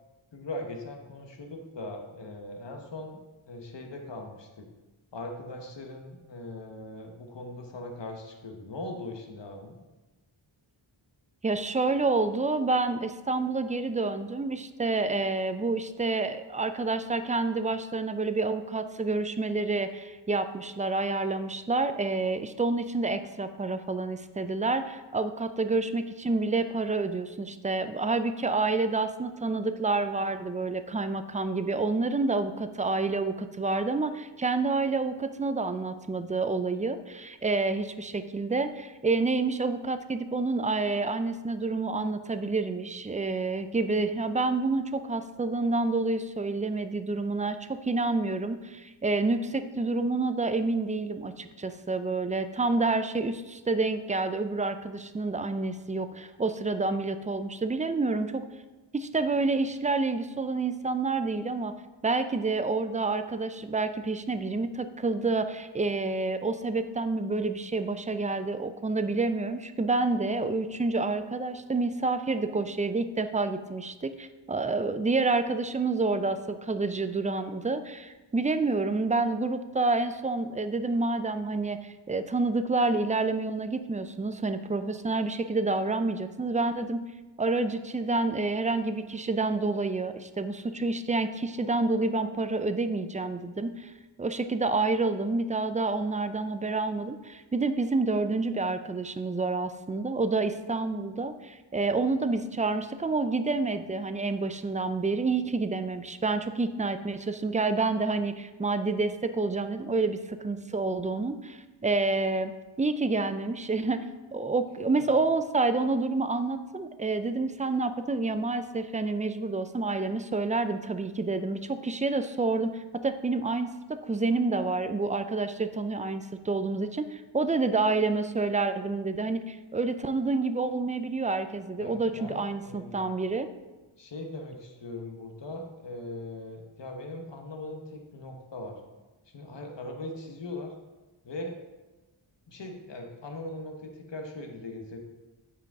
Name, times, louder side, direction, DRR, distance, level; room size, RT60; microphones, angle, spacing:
voice 1, 0.3-3.2 3.5-4.7 5.1-9.8 115.0-115.1 131.8-133.0 134.0-138.8 139.3-140.7 141.2-141.6 142.5-145.0, left 2 dB, 60° left, 3 dB, 1.1 m, -40 dB
voice 2, 11.4-58.4 58.9-61.7 62.0-87.0 87.4-93.9 94.2-112.5 112.8-114.1 114.3-133.5, right 3 dB, 15° right, 10 dB, 0.3 m, -28 dB
8.6 x 4.9 x 3.6 m, 1.1 s
wide cardioid pair, 80°, 49 cm